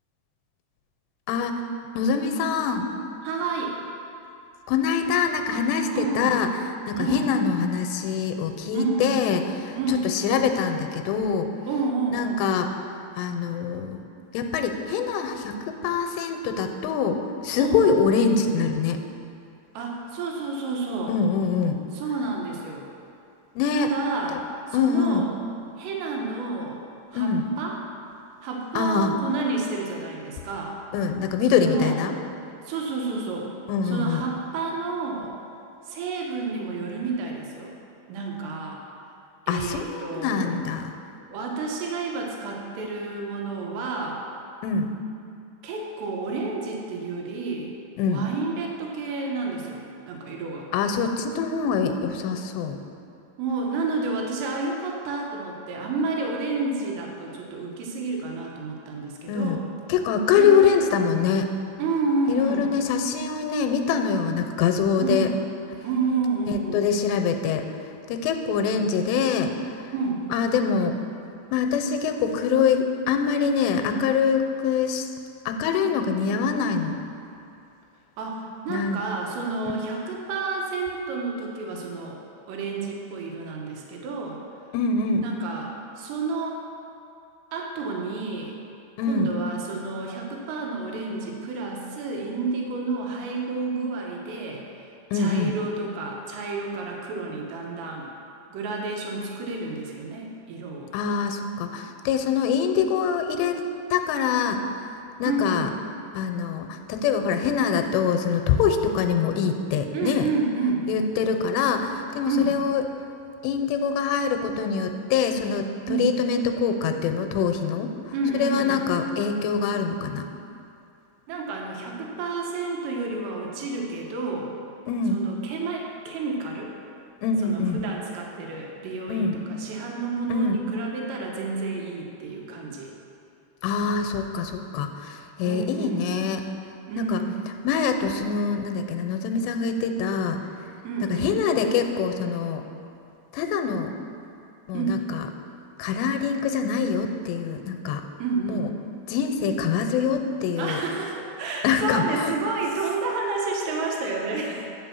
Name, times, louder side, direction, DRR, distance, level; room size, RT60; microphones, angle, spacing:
voice 1, 1.3-1.6 2.0-2.9 4.7-6.5 6.9-11.5 12.1-12.7 12.9-14.1 14.3-17.2 17.4-19.0 21.1-21.8 23.6-23.9 24.3-24.4 24.7-25.2 27.1-27.5 28.8-29.2 30.9-32.1 33.7-34.2 39.5-41.0 44.6-44.9 48.0-48.3 50.7-52.8 59.3-59.6 59.9-61.5 62.3-65.3 66.5-67.6 68.1-69.5 69.8-69.9 70.3-70.9 71.5-75.1 75.5-77.0 78.7-79.0 84.7-85.2 89.0-89.3 95.1-95.5 100.9-103.6 103.9-104.6 105.2-105.7 106.1-110.3 110.9-112.8 113.4-117.9 118.3-120.3 124.9-125.2 127.2-127.9 129.1-129.4 130.3-130.6 133.6-136.4 137.0-137.2 137.6-140.4 141.1-142.6 143.3-143.9 144.7-145.2 145.8-148.0 148.5-148.7 149.1-150.8 151.6-152.3, left 6 dB, 85° left, 6 dB, 2.8 m, -24 dB
voice 2, 3.2-3.7 5.9-6.4 6.9-7.2 8.7-9.2 9.8-10.1 11.7-12.4 17.6-17.8 19.7-21.1 21.9-22.9 23.8-24.4 24.7-25.3 25.8-26.8 27.1-27.8 28.4-30.8 31.5-32.0 32.6-33.5 33.8-35.3 35.9-37.8 38.1-38.8 39.5-40.6 41.3-44.2 45.6-47.7 48.0-50.7 53.4-59.6 60.3-60.7 61.8-62.8 65.0-65.3 65.8-66.8 69.9-70.3 78.2-82.2 82.5-84.4 85.2-86.6 87.5-88.5 89.1-98.1 98.5-100.9 105.2-105.7 109.9-110.9 112.3-112.6 115.9-116.1 118.1-118.8 121.3-124.5 125.1-126.7 127.4-132.9 135.4-136.0 136.9-137.4 140.8-141.3 144.7-145.1 148.2-148.7 150.6-154.7, right 3 dB, 80° right, 0 dB, 3.2 m, -30 dB
10.5 x 5.2 x 7.0 m, 2.6 s
omnidirectional pair, 5.0 m